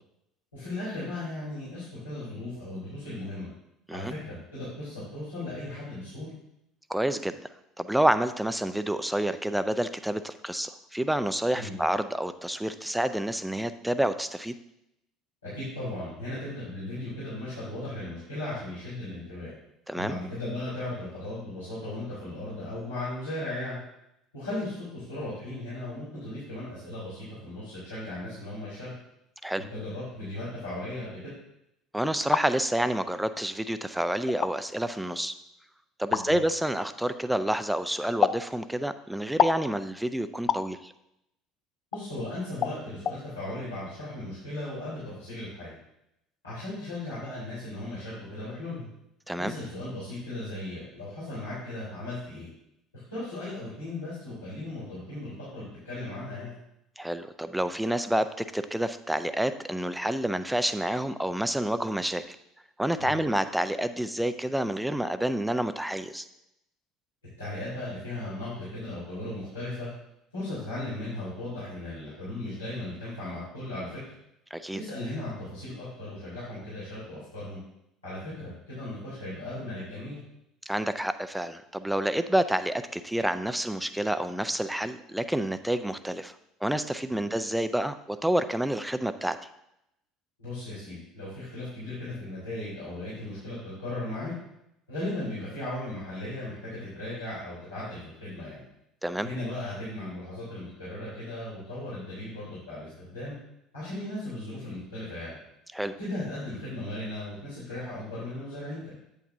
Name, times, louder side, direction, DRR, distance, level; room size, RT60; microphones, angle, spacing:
voice 1, 0.5-3.5 3.9-6.3 11.5-11.8 15.4-19.5 20.0-23.8 24.3-28.9 29.6-31.3 36.1-36.4 41.9-45.8 46.4-48.9 49.4-52.5 52.9-56.5 63.0-63.2 67.4-69.9 70.3-74.0 74.7-77.6 78.0-80.2 90.4-94.3 94.9-98.6 99.2-103.3 103.7-105.4 106.0-108.9, left 1 dB, 90° left, -12 dB, 3.5 m, -37 dB
voice 2, 6.9-7.4 7.8-14.5 19.9-20.1 29.4-29.6 31.9-35.3 36.0-40.9 49.3-49.5 57.0-62.4 62.8-66.3 74.5-74.8 80.7-86.3 86.6-89.4 99.0-99.3 105.7-105.9, right 1 dB, 5° right, 11 dB, 0.5 m, -28 dB
sound 1, 32.0-32.5 33.4-33.5 34.3-34.5 36.1-36.3 38.2-38.4 39.4-39.6 40.5-40.7 41.9-42.0 42.6-42.8 43.0-43.2, left 8 dB, 45° left, 0.4 m, -26 dB
8.9 x 8.5 x 2.7 m, 0.81 s
figure-of-eight pair, 65°, 0 cm